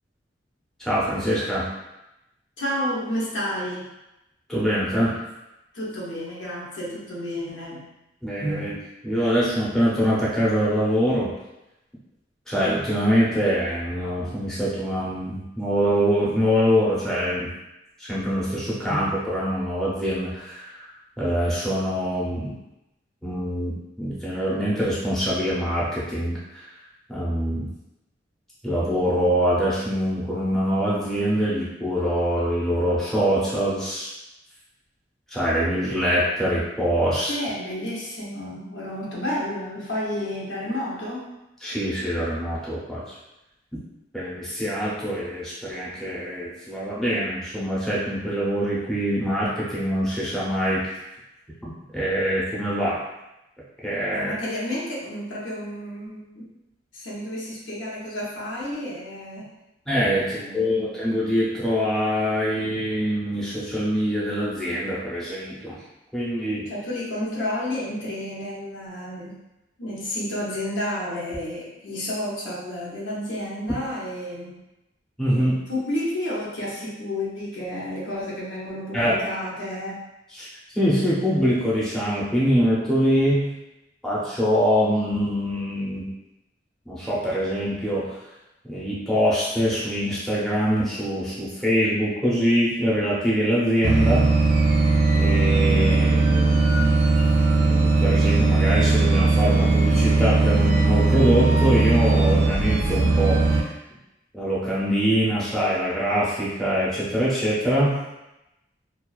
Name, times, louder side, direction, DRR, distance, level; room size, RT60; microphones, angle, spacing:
voice 1, 0.8-1.7 4.5-5.2 8.2-8.8 9.0-11.4 12.5-17.5 18.0-20.9 21.2-22.6 23.2-26.7 27.1-27.7 28.6-34.1 35.3-37.3 41.6-43.1 44.1-50.9 51.6-53.0 53.8-54.3 59.9-65.8 66.1-66.7 75.2-75.5 78.9-79.2 80.3-83.6 84.0-86.1 86.9-88.2 88.6-94.3 95.1-97.0 97.3-103.7 104.3-108.0, equal, 5° left, -9 dB, 0.6 m, -24 dB
voice 2, 2.6-3.9 5.7-7.8 37.3-41.3 54.1-56.5 56.9-59.5 60.1-60.9 66.7-69.4 69.8-74.6 75.3-80.0, left 1 dB, 80° left, -5 dB, 0.7 m, -31 dB
sound 1, 93.8-103.6, right 3 dB, 90° right, 0.4 m, -19 dB
2.3 x 2.3 x 2.3 m, 0.92 s
head